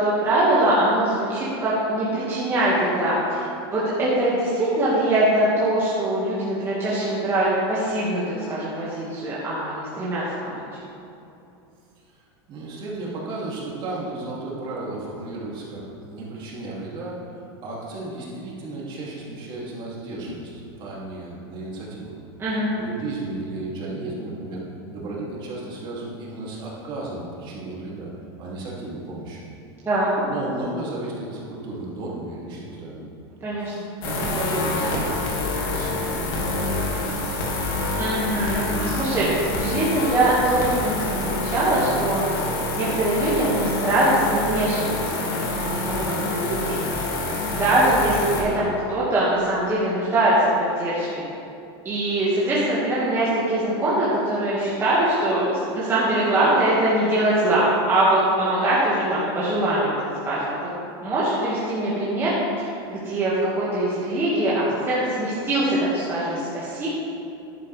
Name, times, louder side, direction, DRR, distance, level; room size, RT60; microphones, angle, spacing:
voice 1, 0.0-3.5 3.7-8.2 8.5-10.6 22.4-22.7 29.9-30.1 33.4-33.7 38.0-46.8 47.1-47.2 47.5-51.3 51.9-59.9 60.2-60.7 61.0-62.3 62.6-66.9, right 1 dB, 20° right, -9 dB, 1.8 m, -22 dB
voice 2, 12.5-22.1 22.7-28.1 28.4-29.4 30.2-33.0 33.7-37.3, right 2 dB, 35° right, -5 dB, 2.6 m, -34 dB
sound 1, 34.0-48.4, left 2 dB, 65° left, 2.3 m, -27 dB
11.0 x 10.0 x 3.4 m, 2.6 s
supercardioid pair, 145°, 13 cm